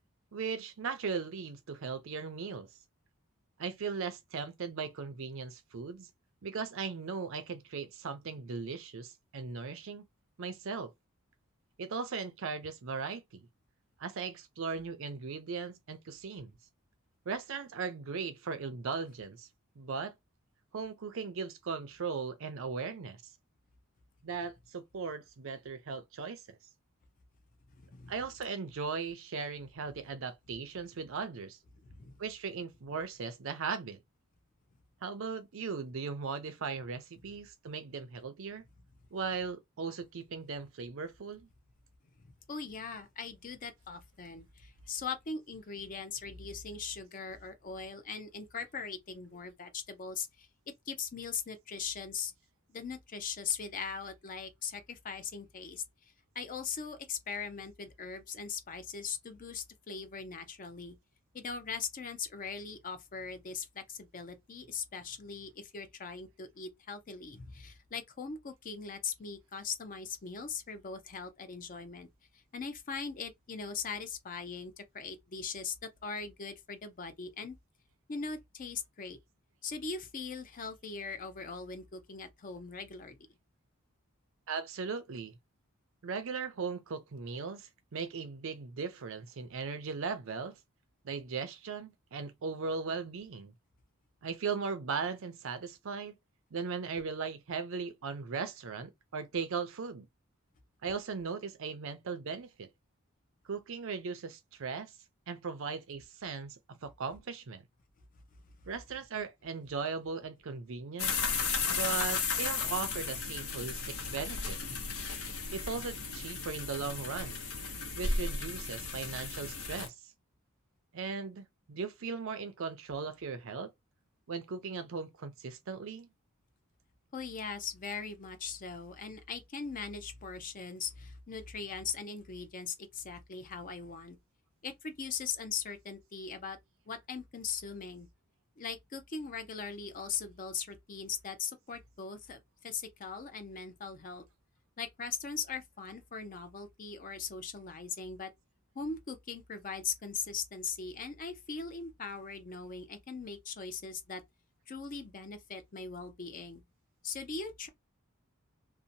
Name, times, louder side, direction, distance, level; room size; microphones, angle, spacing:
voice 1, 0.3-2.7 3.6-6.1 6.4-10.1 10.4-10.9 11.8-13.5 14.0-16.5 17.3-19.5 19.8-20.1 20.7-23.2 24.2-26.6 28.1-31.6 32.2-34.0 35.0-38.6 39.1-41.5 84.5-85.4 86.0-90.5 91.0-93.5 94.2-96.1 96.5-100.1 100.8-102.7 103.5-104.9 105.3-107.6 108.7-111.2 111.7-114.6 115.5-117.4 118.0-119.9 120.9-123.7 124.3-126.1, right 5 dB, 65° right, 0.5 m, -38 dB
voice 2, 31.8-32.2 42.2-50.5 50.9-52.3 52.7-55.8 56.3-60.9 61.3-72.1 72.5-77.6 78.1-79.2 79.6-83.2 127.1-134.2 134.6-136.6 136.9-138.1 138.6-144.2 144.8-148.3 148.8-154.2 154.7-156.6 157.0-157.7, left 5 dB, 40° left, 0.5 m, -40 dB
sound 1, 111.0-119.9, left 4 dB, 85° left, 0.8 m, -34 dB
2.7 x 2.1 x 2.6 m
head